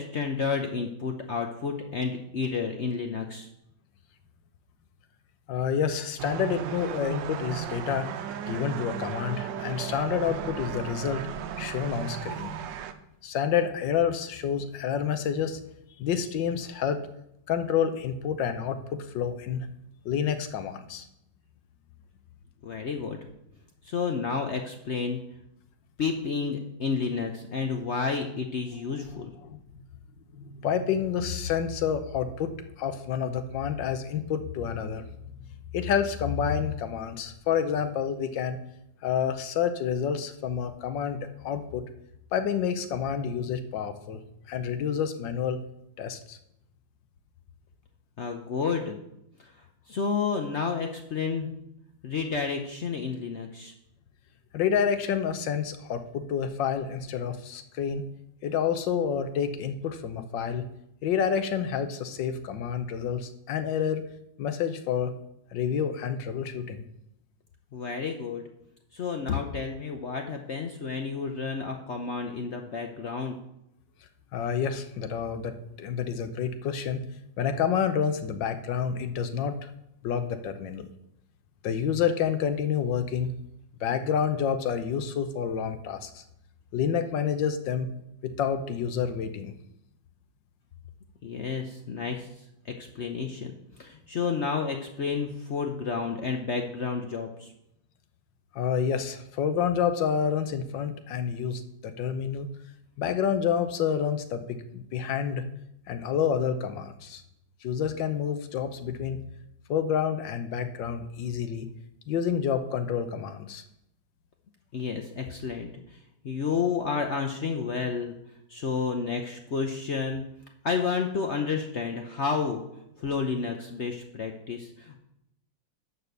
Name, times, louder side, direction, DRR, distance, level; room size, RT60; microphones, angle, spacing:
voice 1, 0.0-3.5 22.6-23.2 23.8-25.2 26.0-29.3 48.2-49.0 49.9-51.5 52.0-53.7 67.7-68.4 68.9-73.4 91.2-92.3 92.8-93.5 93.8-97.5 114.7-115.7 116.2-118.1 118.5-120.2 120.6-122.6 123.0-125.0, left 5 dB, 55° left, 3 dB, 0.8 m, -30 dB
voice 2, 5.5-8.1 8.5-11.2 11.6-12.5 13.2-15.6 16.0-17.1 17.5-19.7 20.0-21.0 29.4-29.6 30.3-35.0 35.7-38.6 39.0-41.9 42.3-44.2 44.5-45.6 46.0-46.4 54.5-58.0 58.4-60.7 61.0-64.0 64.4-65.1 65.5-66.8 74.3-77.1 77.4-79.6 80.0-80.9 81.6-83.4 83.8-86.2 86.7-87.9 88.2-89.6 98.5-102.5 103.0-105.5 105.9-107.2 107.6-109.2 109.7-111.7 112.1-113.6, left 7 dB, 85° left, 9 dB, 1.5 m, -28 dB
sound 1, 6.2-12.9, right 9 dB, 90° right, 1.4 m, -35 dB
11.5 x 4.2 x 6.7 m, 0.81 s
omnidirectional pair, 1.9 m